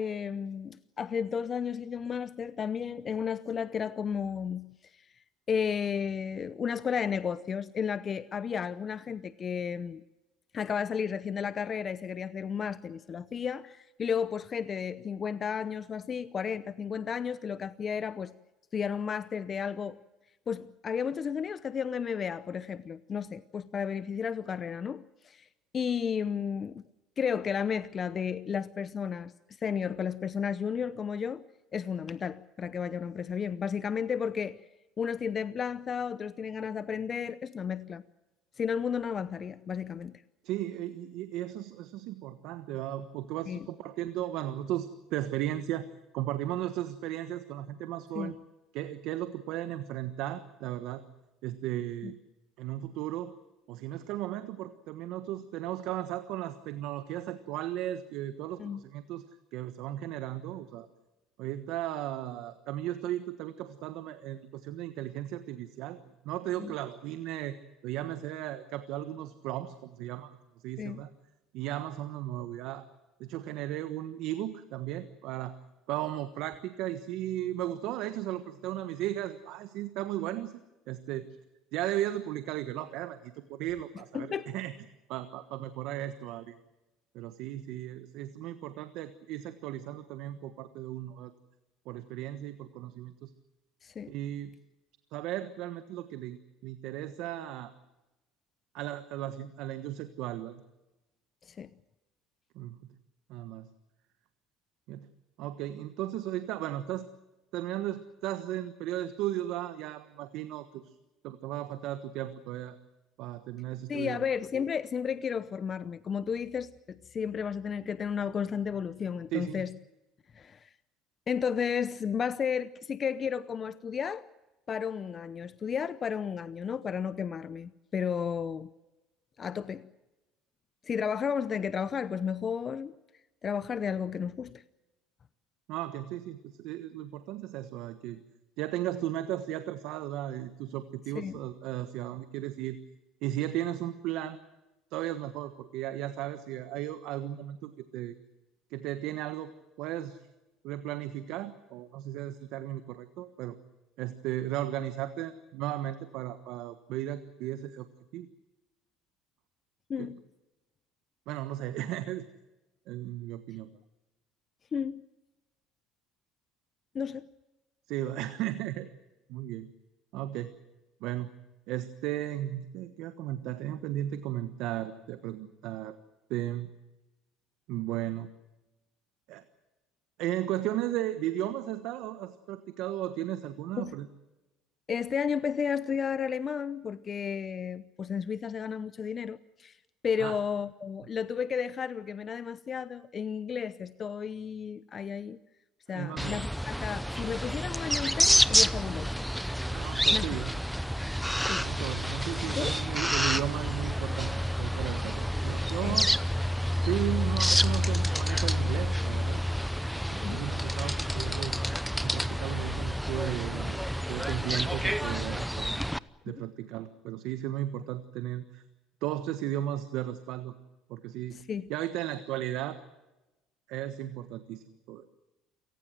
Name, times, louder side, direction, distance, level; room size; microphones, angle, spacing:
voice 1, 0.0-5.0 5.5-10.0 10.5-18.4 18.7-20.0 20.5-25.5 25.7-26.8 27.2-29.3 29.6-31.4 31.7-34.6 35.0-38.0 38.6-40.2 43.5-43.7 48.2-48.3 52.0-52.1 58.6-58.8 66.6-66.8 70.8-71.0 84.1-84.5 93.8-94.1 101.4-101.7 113.9-119.8 120.3-120.7 121.3-124.2 124.7-128.7 129.4-129.9 130.8-132.9 133.4-134.6 141.2-141.4 159.9-160.2 164.7-165.0 166.9-167.3 183.8-183.9 184.9-189.8 190.0-195.4 195.9-199.3 200.1-200.3 201.5-201.7 202.5-202.8 205.8-206.0 210.2-210.4 216.3-216.4 221.3-221.7, left 7 dB, 40° left, 0.7 m, -33 dB
voice 2, 40.4-45.9 46.1-48.3 48.7-51.0 51.4-52.2 52.6-53.3 53.7-59.2 59.5-60.9 61.4-67.6 67.8-70.4 70.6-71.1 71.5-72.9 73.2-75.6 75.9-80.6 80.9-81.3 81.7-84.7 85.1-86.6 87.1-91.3 91.8-93.3 94.1-94.6 95.1-97.7 98.7-100.6 102.5-102.8 103.3-103.7 104.9-105.1 105.4-107.1 107.5-110.9 111.2-112.8 113.2-114.2 119.3-119.6 135.7-138.2 138.6-142.8 143.2-144.4 144.9-148.2 148.7-149.5 149.8-150.2 150.6-153.6 154.0-157.9 158.1-158.3 160.0-160.1 161.3-162.3 162.9-163.7 167.9-168.9 169.3-169.7 170.1-170.5 171.0-171.3 171.7-176.0 176.3-176.7 177.7-178.3 179.3-179.4 180.2-184.1 190.2-190.4 195.9-196.4 199.7-200.5 201.6-206.2 206.8-209.4 210.1-211.6 212.0-215.8 216.2-218.6 219.0-220.5 220.9-221.4 221.7-222.8 223.7-225.1, right 13 dB, 70° right, 1.3 m, -35 dB
sound 1, 196.2-216.0, equal, ahead, 0.8 m, -29 dB
28.5 x 18.5 x 7.8 m
supercardioid pair, 85°, 0 cm